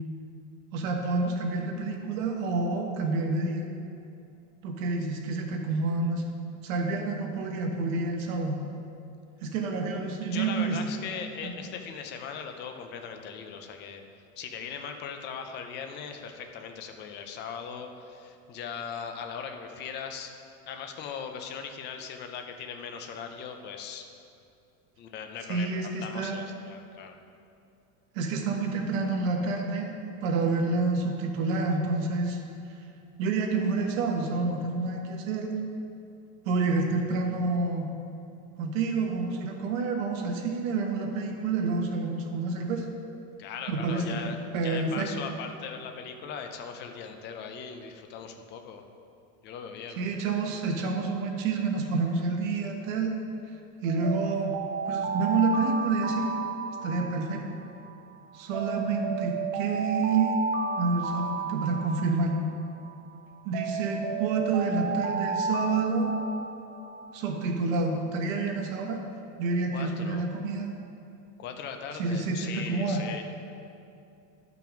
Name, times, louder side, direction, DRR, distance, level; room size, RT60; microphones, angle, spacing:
voice 1, 0.7-3.7 4.6-6.2 6.6-8.6 9.4-10.8 25.5-26.4 28.1-29.9 30.2-32.4 33.2-35.5 36.4-37.9 38.6-42.8 43.7-45.1 50.0-53.1 53.8-54.6 54.9-56.3 56.8-57.5 58.3-60.3 60.8-62.4 63.4-66.1 67.1-69.0 69.4-70.7 72.0-73.0, right 3 dB, 75° right, 2 dB, 1.5 m, -28 dB
voice 2, 10.3-14.0 14.4-20.3 20.7-24.0 25.0-27.2 43.4-44.4 44.6-48.8 49.4-50.0 69.7-70.3 71.4-73.2, left 6 dB, 25° left, 5 dB, 0.6 m, -39 dB
Alarm, 53.8-58.0 58.5-63.0 63.5-67.3, right 4 dB, 50° right, 1.0 m, -32 dB
11.0 x 5.9 x 5.1 m, 2.7 s
supercardioid pair, 165°, 40 cm